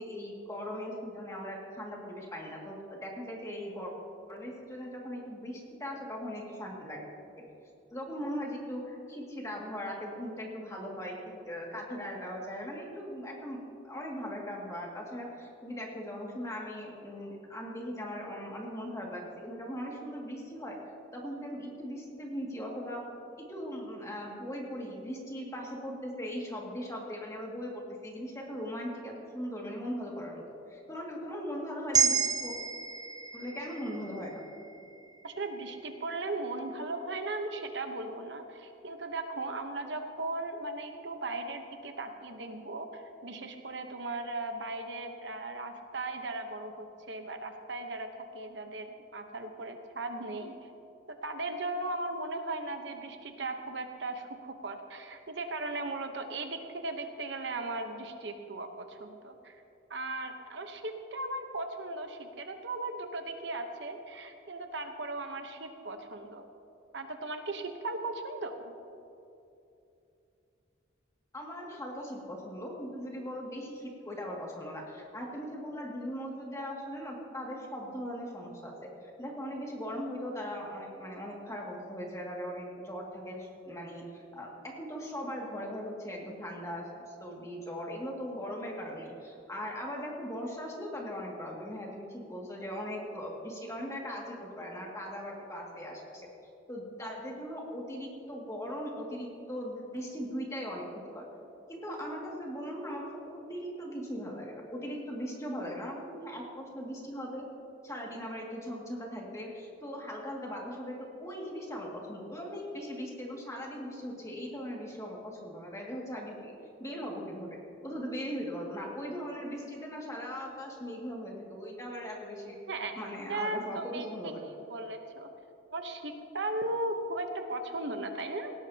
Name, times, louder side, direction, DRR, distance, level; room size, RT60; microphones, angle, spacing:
voice 1, 0.0-3.9 4.3-7.1 7.9-11.2 11.5-20.8 21.1-23.0 23.5-30.4 30.7-32.5 33.3-34.4 71.3-78.7 79.0-96.3 96.7-101.3 101.7-107.5 107.8-116.5 116.8-117.6 117.8-122.6 123.0-124.4, equal, 15° left, -2 dB, 2.2 m, -39 dB
sound 1, 31.9-36.2, right 6 dB, 20° right, 0.4 m, -32 dB
voice 2, 35.2-50.5 51.2-59.6 59.9-66.4 66.9-68.5 122.7-123.0 123.3-124.3 124.7-125.3 125.7-128.5, right 2 dB, 60° right, 5 dB, 1.0 m, -37 dB
18.0 x 17.5 x 2.9 m, 2.7 s
head